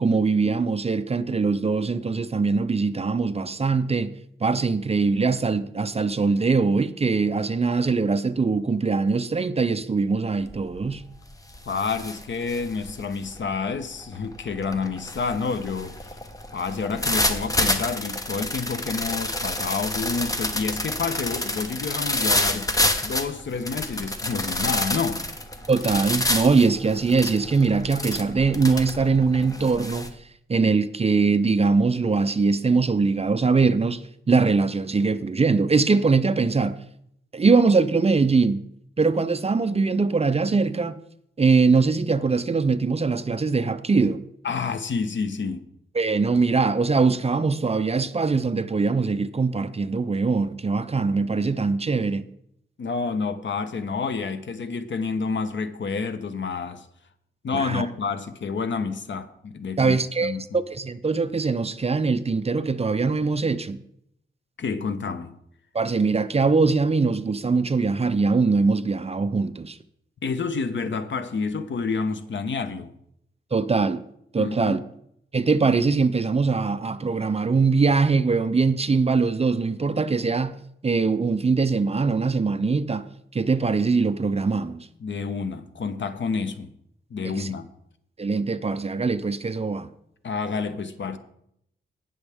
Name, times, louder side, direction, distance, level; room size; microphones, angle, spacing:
voice 1, 0.0-4.1 4.4-11.0 25.7-30.2 30.5-36.8 37.3-38.6 39.0-41.0 41.4-44.2 45.9-52.2 57.5-57.8 59.8-63.8 65.7-69.8 73.5-74.0 74.3-74.8 75.3-83.1 83.3-84.9 87.2-87.5 88.2-89.9, right 4 dB, 30° right, 0.5 m, -22 dB
sound 1, 10.4-10.8 11.2-30.1, left 1 dB, 15° left, 0.9 m, -28 dB
voice 2, 11.7-16.1 16.5-22.7 23.0-25.3 44.4-45.7 52.8-56.9 57.4-60.4 64.6-65.3 70.2-72.9 74.4-74.8 85.0-86.7 87.1-87.7 90.2-91.2, left 5 dB, 65° left, 0.9 m, -29 dB
18.0 x 7.1 x 3.5 m
wide cardioid pair, 140°, 21 cm